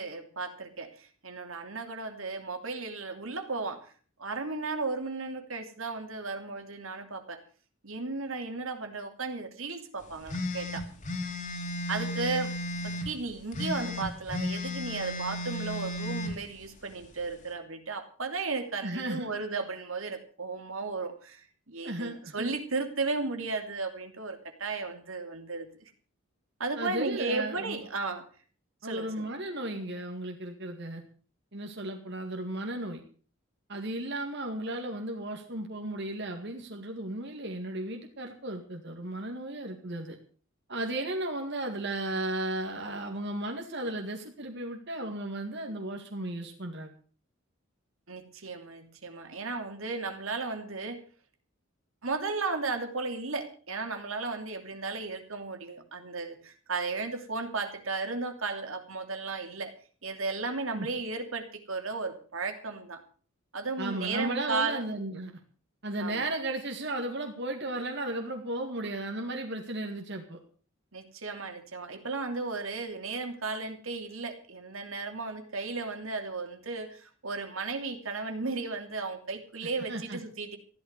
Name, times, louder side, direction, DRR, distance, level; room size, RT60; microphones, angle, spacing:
voice 1, 0.0-3.9 4.2-7.4 7.8-10.8 11.9-12.5 12.8-25.9 26.6-28.2 28.8-29.3 48.1-51.0 52.0-59.7 60.0-63.0 63.5-64.8 66.0-66.2 70.9-80.6, right 3 dB, 85° right, 5 dB, 2.9 m, -35 dB
sound 1, 10.3-13.1 13.5-16.3, left 1 dB, 40° left, 2.8 m, -34 dB
voice 2, 18.8-19.3 21.8-22.5 26.8-27.8 28.8-31.0 31.5-33.0 33.7-40.2 40.7-46.9 60.7-60.9 63.8-65.4 65.8-70.4 79.9-80.2, right 1 dB, 60° right, 3 dB, 2.1 m, -35 dB
14.5 x 11.5 x 6.7 m, 0.42 s
head